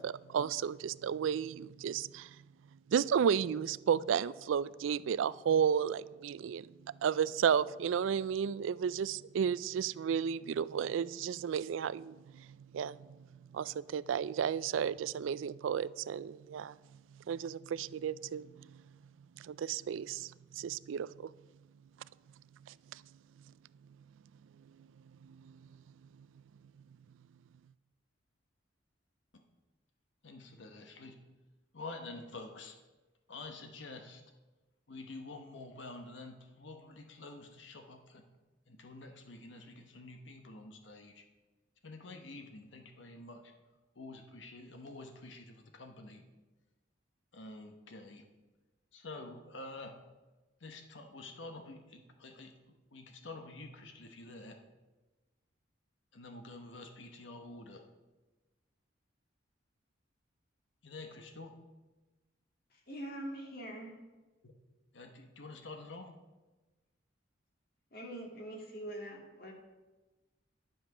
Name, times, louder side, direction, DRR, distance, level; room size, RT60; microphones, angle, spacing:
voice 1, 0.0-2.4 2.9-12.5 12.7-13.1 13.5-16.8 17.3-18.8 19.4-21.3 22.9-23.0 25.2-25.6, right 7 dB, 80° right, 19 dB, 0.3 m, -33 dB
voice 2, 30.2-31.2 31.7-32.8 33.3-34.2 34.9-38.2 38.7-41.2 41.8-43.5 43.9-46.2 47.3-48.2 48.9-49.9 50.6-52.6 52.9-54.6 56.1-57.8 60.8-61.5 64.4-64.5 64.9-66.1, left 2 dB, 70° left, 6 dB, 1.1 m, -48 dB
voice 3, 62.7-63.9 67.9-69.5, right 1 dB, 50° left, 0 dB, 2.4 m, -43 dB
11.0 x 7.3 x 6.0 m, 1.2 s
head